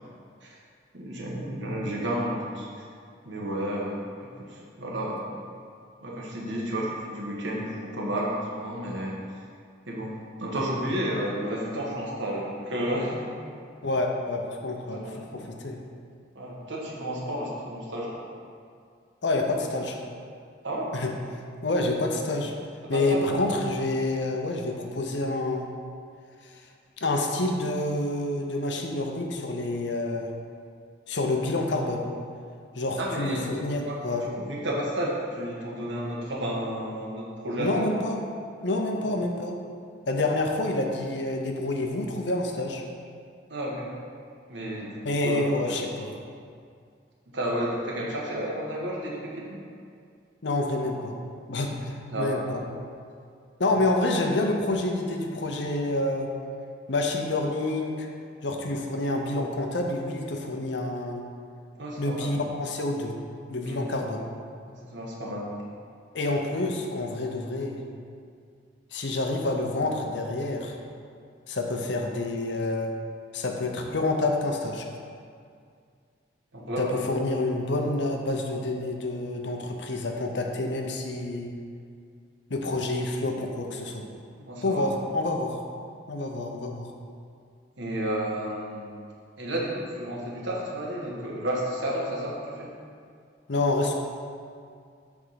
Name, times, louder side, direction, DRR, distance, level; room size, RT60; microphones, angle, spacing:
voice 1, 0.9-2.9 3.2-5.3 6.0-9.2 9.9-13.3 14.9-15.4 16.3-18.2 20.6-20.9 22.9-23.5 33.0-37.9 43.5-43.9 44.5-45.8 47.3-49.6 52.1-52.5 61.8-62.4 63.6-63.8 64.6-65.5 76.5-77.0 84.4-84.9 87.8-88.9 89.4-92.7, right 1 dB, 75° right, -3 dB, 1.4 m, -32 dB
voice 2, 13.8-15.0 15.3-15.8 19.2-20.0 20.9-21.1 21.6-22.5 22.9-25.7 27.0-30.3 31.1-32.1 32.7-34.3 37.6-38.2 38.6-39.6 40.1-42.8 45.0-46.2 50.4-51.1 51.5-52.6 53.6-56.3 56.9-58.1 58.4-61.2 62.0-63.2 63.5-64.2 66.1-67.8 68.9-70.8 71.5-72.9 73.3-74.9 76.8-81.5 82.5-84.1 84.6-85.6 86.1-86.9 93.5-93.9, left 2 dB, 70° left, 2 dB, 0.8 m, -28 dB
8.0 x 3.7 x 5.7 m, 2.2 s
head